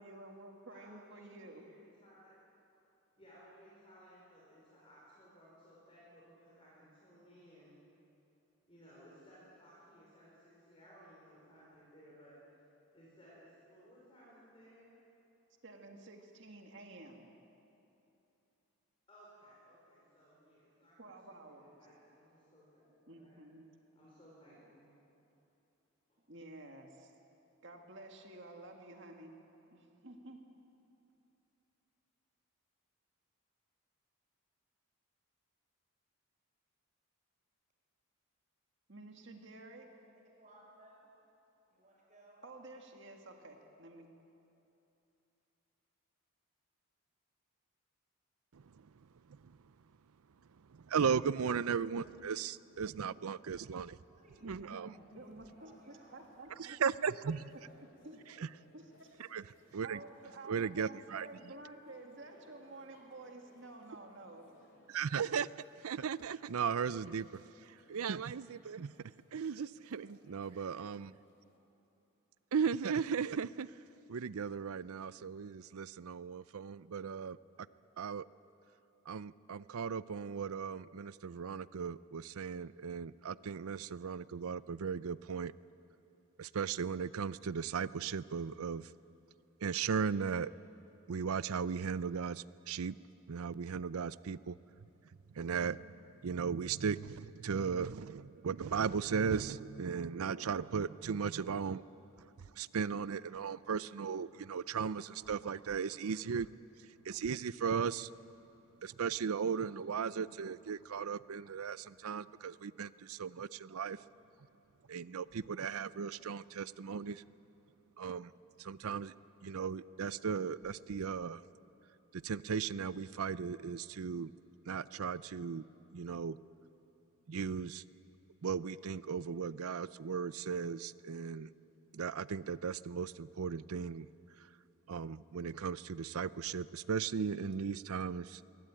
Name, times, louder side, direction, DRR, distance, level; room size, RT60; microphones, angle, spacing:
voice 1, 0.0-1.6 15.6-17.4 21.0-21.8 23.1-23.7 26.3-27.1 27.6-29.4 29.7-30.5 38.9-39.9 42.4-44.1 54.4-56.8 57.5-58.3 58.7-59.4 59.8-64.6, right 2 dB, 55° right, 3 dB, 1.9 m, -52 dB
voice 2, 0.7-2.3 3.2-7.8 8.7-12.4 12.9-14.9 19.1-23.4 23.9-24.9 26.1-26.2, equal, 25° left, -7 dB, 5.0 m, -60 dB
voice 3, 40.2-41.0 41.7-42.5 54.0-56.7, right 1 dB, 35° right, -2 dB, 5.3 m, -62 dB
voice 4, 48.5-48.9 49.3-49.6 50.7-54.0 54.4-54.9 56.6-57.5 58.4-58.5 59.2-59.4 59.7-60.0 60.5-61.3 64.9-65.5 65.8-71.1 72.5-73.7 74.1-77.4 78.0-78.3 79.1-85.5 86.4-88.9 89.6-90.5 91.1-93.0 93.3-94.6 95.4-95.9 96.2-101.8 102.2-106.5 106.8-108.1 108.8-114.0 114.9-117.2 118.0-118.3 118.6-119.1 119.4-121.4 122.1-124.3 124.7-125.6 125.9-126.4 127.3-127.8 128.4-131.5 131.9-134.1 134.9-138.4, right 6 dB, 75° right, 18 dB, 0.5 m, -37 dB
sound 1, 55.1-71.6, left 1 dB, 55° left, 3.0 m, -67 dB
22.5 x 17.5 x 8.8 m, 2.9 s
head